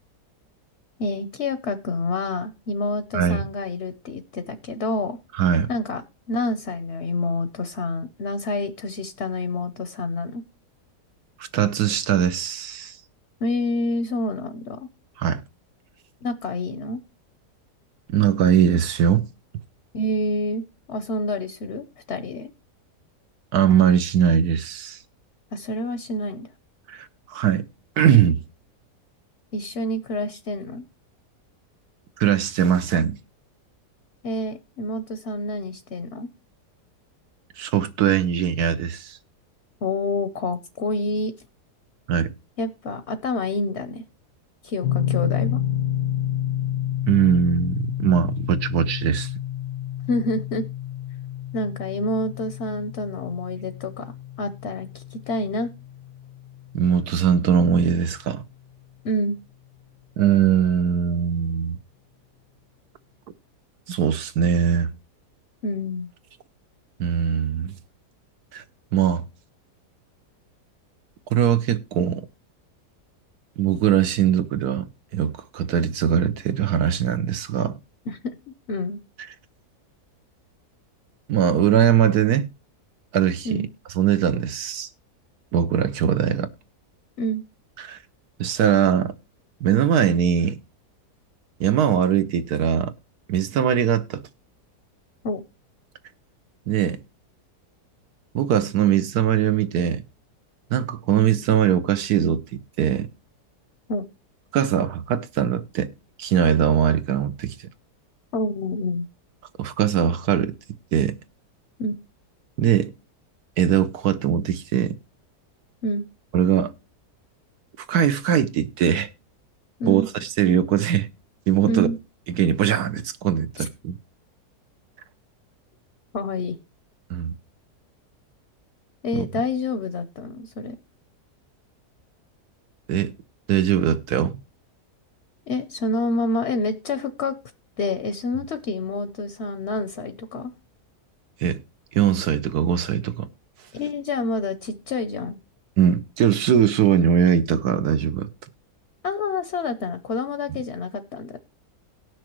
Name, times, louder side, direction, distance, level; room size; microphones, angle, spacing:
voice 1, 1.0-5.2 5.7-6.0 6.3-10.4 13.4-14.9 16.2-17.0 19.9-22.5 25.5-26.5 29.5-30.8 34.2-36.3 39.8-41.3 42.6-44.0 44.6-45.6 50.1-50.6 51.5-54.1 54.4-55.7 59.0-59.4 65.6-66.1 78.1-78.4 78.7-79.0 83.4-83.7 87.2-87.4 95.2-95.4 103.9-104.1 108.3-109.1 111.8-111.9 115.8-116.0 119.8-120.1 121.7-122.0 123.6-123.7 126.1-126.6 129.0-130.8 135.5-137.3 137.8-140.5 143.7-145.4 149.0-151.4, left 2 dB, 55° left, 0.8 m, -27 dB
voice 2, 5.4-5.7 11.4-13.0 15.2-15.4 18.1-19.3 23.5-25.0 26.9-27.7 28.0-28.4 32.2-33.2 37.6-39.2 42.1-42.3 47.1-49.3 56.7-58.4 60.2-61.8 63.9-64.9 67.0-67.8 68.5-68.6 68.9-69.2 71.3-72.2 73.6-77.8 81.3-82.5 83.1-83.6 84.0-84.9 85.5-86.5 87.8-88.0 88.4-89.2 89.6-90.6 91.6-92.9 93.3-94.2 96.7-97.0 98.3-100.0 100.7-103.1 104.5-105.9 106.2-107.7 109.6-110.6 110.9-111.2 112.6-112.9 113.6-115.0 116.3-116.7 117.9-119.1 119.8-121.1 121.5-121.9 122.4-124.0 127.1-127.3 129.1-129.2 132.9-133.1 133.5-134.4 141.4-141.6 141.9-143.3 145.8-148.3, right 9 dB, 70° right, 1.2 m, -21 dB
sound 1, 44.8-57.7, left 11 dB, 70° left, 1.2 m, -30 dB
18.5 x 6.2 x 3.0 m
omnidirectional pair, 1.8 m